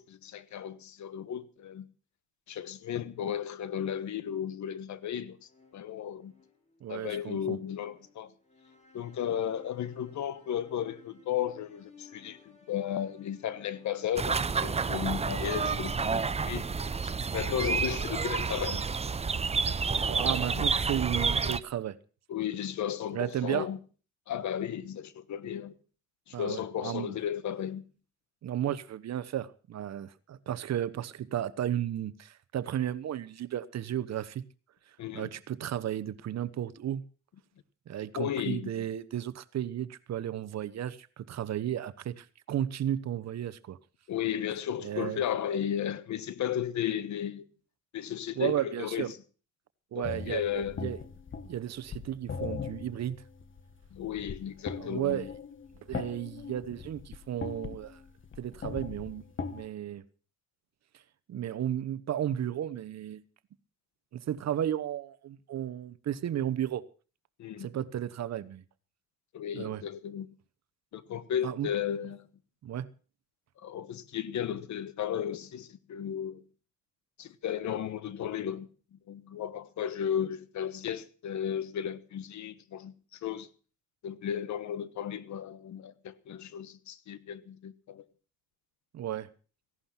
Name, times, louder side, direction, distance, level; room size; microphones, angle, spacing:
voice 1, 0.0-1.9 2.5-6.3 6.9-8.3 8.9-16.7 17.0-18.8 20.5-20.7 22.3-23.8 24.3-25.7 26.3-27.8 35.0-35.3 38.1-38.8 44.1-47.5 47.9-49.2 49.9-51.0 53.9-55.3 67.4-67.7 69.3-70.3 70.9-72.3 73.6-76.4 77.2-83.5 84.0-88.0, left 9 dB, 70° left, 1.3 m, -34 dB
sound 1, 5.4-19.3, left 4 dB, 20° left, 4.7 m, -57 dB
voice 2, 6.8-7.6 20.0-22.0 23.1-23.7 26.3-27.1 28.4-34.4 35.1-37.0 37.9-43.8 44.8-45.2 48.4-49.1 49.9-51.0 51.4-53.2 54.8-55.3 55.9-58.0 58.4-59.2 59.5-60.0 61.3-63.2 64.1-66.8 67.6-68.6 69.5-69.8 71.4-71.7 72.6-72.9 88.9-89.3, right 11 dB, 60° right, 1.1 m, -34 dB
sound 2, 14.2-21.6, right 5 dB, 20° right, 0.6 m, -29 dB
sound 3, 50.0-59.7, left 5 dB, 40° left, 1.7 m, -40 dB
16.0 x 11.5 x 5.9 m
cardioid pair, 90°, 30 cm